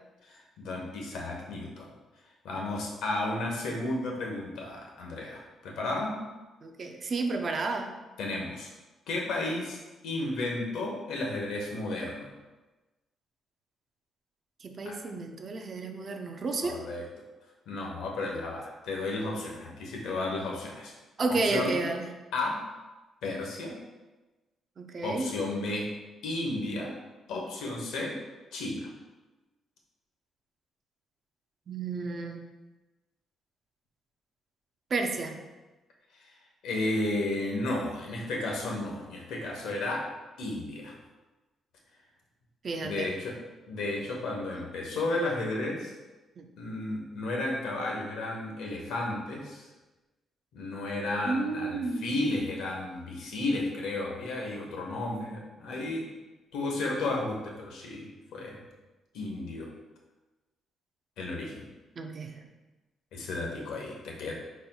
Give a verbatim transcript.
Don Isaac Newton. Vamos a una segunda pregunta, Andrea. ¿Preparada? Ok, sí, preparada. Tenemos, ¿qué país inventó el ajedrez moderno? ¿Qué país inventó el ajedrez moderno? ¿Rusia? Correcto. No, pero ya va. Te doy las opciones. Aquí sí te voy a dar las opciones. Ok, Opción ok, dale. A, Persia. Ok. Opción B, India. Opción C, China. Mm. Persia. Eh, no, en este caso no. En este caso era India. Fíjate. De hecho, de hecho, cuando empezó el ajedrez, mm, no eran caballos, eran elefantes, no eran Mm. alfiles, eran visires, creo, había ahí otro nombre. Ahí tuvo cierto ajuste, pero sí, fue indio el origen. Ok. Ese datico ahí te queda.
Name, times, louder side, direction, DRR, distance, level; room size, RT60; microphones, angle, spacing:
voice 1, 0.3-1.9 2.4-6.2 8.2-8.7 9.1-9.8 10.0-12.3 14.8-15.0 16.6-17.0 17.7-20.9 21.5-21.7 22.3-22.6 23.2-23.8 25.0-25.9 26.2-26.9 27.3-28.2 28.5-28.9 36.2-36.3 36.6-40.1 40.4-40.9 42.8-43.4 43.7-45.9 46.6-49.7 50.5-56.1 56.5-58.1 58.3-58.6 59.1-59.7 61.2-61.7 63.1-64.3, left 2 dB, 80° left, -1 dB, 1.0 m, -33 dB
voice 2, 6.6-7.9 14.6-16.8 21.2-22.1 24.8-25.3 31.7-32.4 34.9-35.4 42.6-43.1 46.4-46.5 51.3-52.1 62.0-62.5, right 3 dB, 35° right, 4 dB, 0.4 m, -31 dB
5.4 x 4.1 x 2.3 m, 1.1 s
cardioid pair, 180°, 0 cm